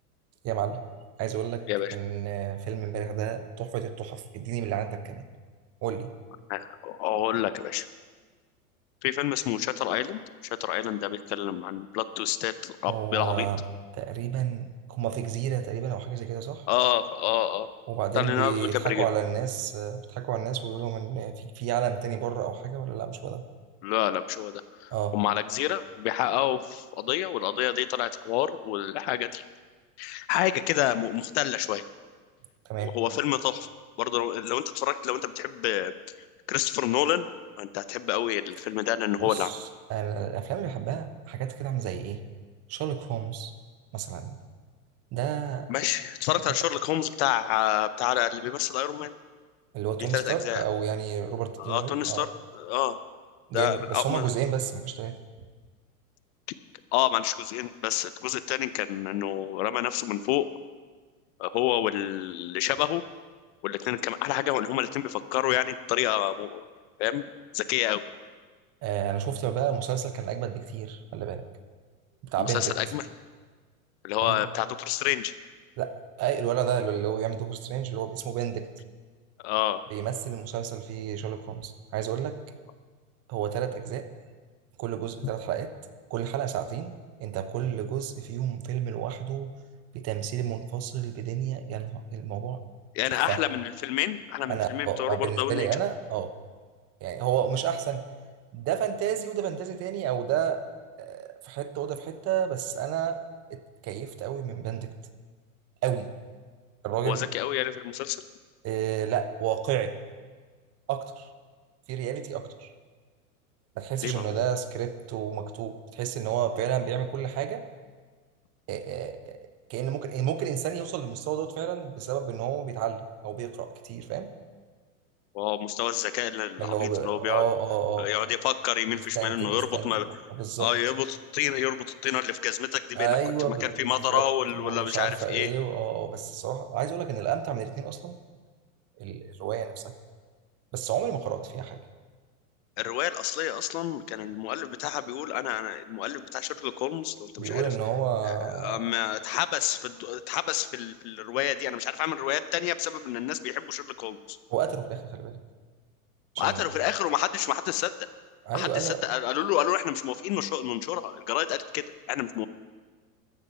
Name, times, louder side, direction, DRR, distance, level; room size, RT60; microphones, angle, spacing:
voice 1, 0.4-0.8 1.2-1.7 1.9-5.2 5.8-6.1 12.9-13.6 13.9-16.7 17.9-23.4 24.9-25.1 32.6-32.9 39.2-39.6 39.9-42.2 42.7-43.5 43.9-44.4 45.1-45.7 49.7-52.3 53.5-55.2 68.8-71.4 72.2-72.7 74.2-74.4 75.8-75.9 76.2-78.7 79.9-82.4 83.3-84.1 84.8-85.7 86.1-89.5 89.9-92.6 93.1-93.4 94.5-96.3 97.0-98.1 98.5-100.6 101.0-103.2 103.5-104.9 105.8-106.1 106.8-107.3 108.6-109.9 110.9-111.3 111.9-112.7 113.8-117.6 118.7-119.4 119.7-124.3 126.6-128.1 128.9-129.9 130.3-130.7 132.9-134.2 134.6-138.2 139.0-139.9 140.7-141.8 147.4-148.9 154.5-155.4 156.3-156.7 158.4-159.0, right 10 dB, 35° right, 11 dB, 0.9 m, -30 dB
voice 2, 6.5-7.9 9.0-10.2 10.5-13.5 16.7-17.7 18.1-19.1 23.8-29.4 30.0-31.8 32.8-33.7 34.0-35.9 36.5-37.3 37.6-39.5 45.7-49.1 50.0-50.6 51.6-53.0 53.5-54.3 56.9-60.5 61.4-63.0 63.6-66.7 67.0-67.2 67.5-68.0 72.4-73.0 74.0-75.3 79.4-79.8 92.9-95.7 107.0-108.2 114.0-114.4 125.3-127.4 128.0-130.1 130.6-133.2 133.5-135.5 142.8-147.6 148.2-154.4 156.4-157.9 158.5-162.5, left 14 dB, 45° left, 14 dB, 0.6 m, -28 dB
14.0 x 9.8 x 5.6 m, 1.5 s
hypercardioid pair, 115°, 44 cm